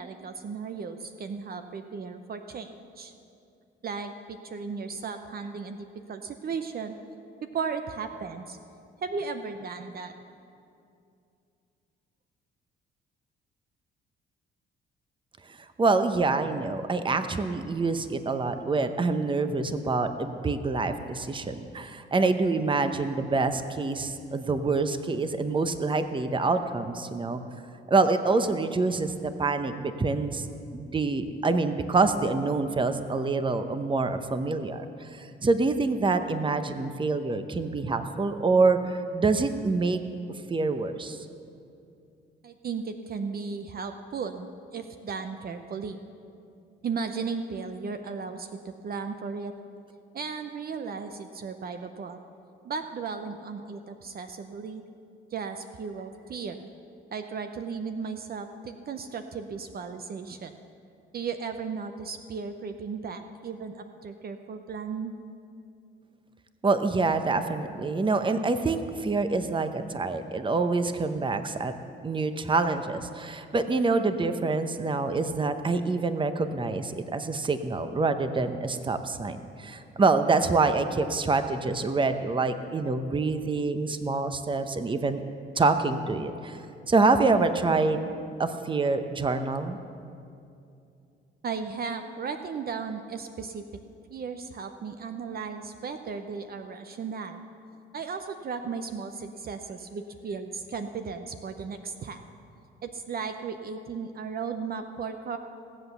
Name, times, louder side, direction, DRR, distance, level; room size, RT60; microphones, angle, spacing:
voice 1, 0.0-3.1 3.8-6.9 7.5-8.6 9.0-10.1 42.4-46.0 46.8-49.5 50.1-52.2 52.6-54.8 55.3-56.7 57.1-60.6 61.1-65.1 91.4-93.6 94.1-97.4 97.9-102.2 102.8-105.4, right 5 dB, 50° right, 8 dB, 0.7 m, -35 dB
voice 2, 15.8-27.4 27.9-29.1 29.4-30.4 30.7-40.0 40.5-41.2 66.6-71.7 72.0-85.2 85.6-86.6 86.9-88.0 88.4-89.8, right 3 dB, 25° right, 9 dB, 0.9 m, -26 dB
17.0 x 8.0 x 6.9 m, 2.5 s
cardioid pair, 90°, 20 cm